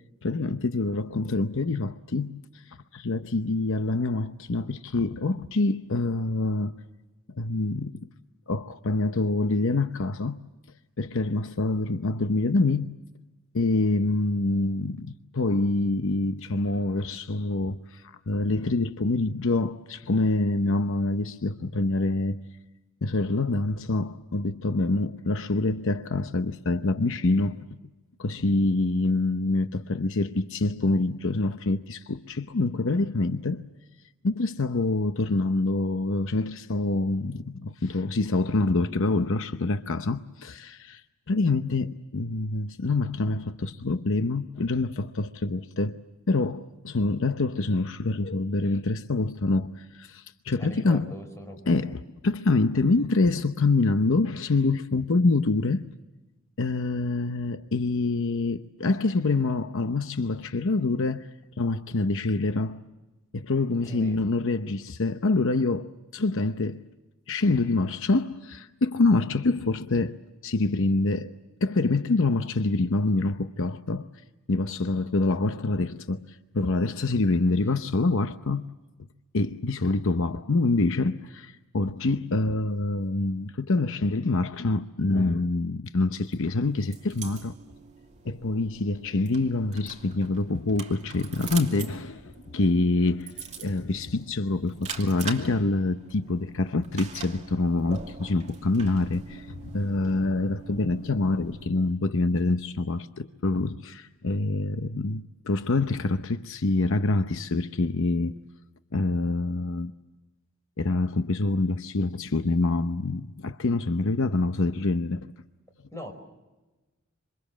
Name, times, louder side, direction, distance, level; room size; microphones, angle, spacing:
voice 1, 0.2-6.7 7.4-8.1 8.5-10.4 11.0-13.0 13.5-22.4 23.0-27.6 28.2-33.6 34.2-46.0 46.3-51.1 51.7-55.9 56.6-61.3 61.6-62.8 63.3-66.8 67.3-71.3 71.6-74.1 74.5-78.6 79.3-87.5 88.2-93.3 93.6-108.4 108.9-109.9 110.8-115.3, left 2 dB, 65° left, 0.8 m, -26 dB
voice 2, 50.6-51.9 63.8-64.2 115.9-116.1, equal, 15° left, 5.4 m, -40 dB
sound 1, 86.2-101.6, right 5 dB, 35° right, 2.6 m, -43 dB
27.0 x 25.5 x 7.4 m
head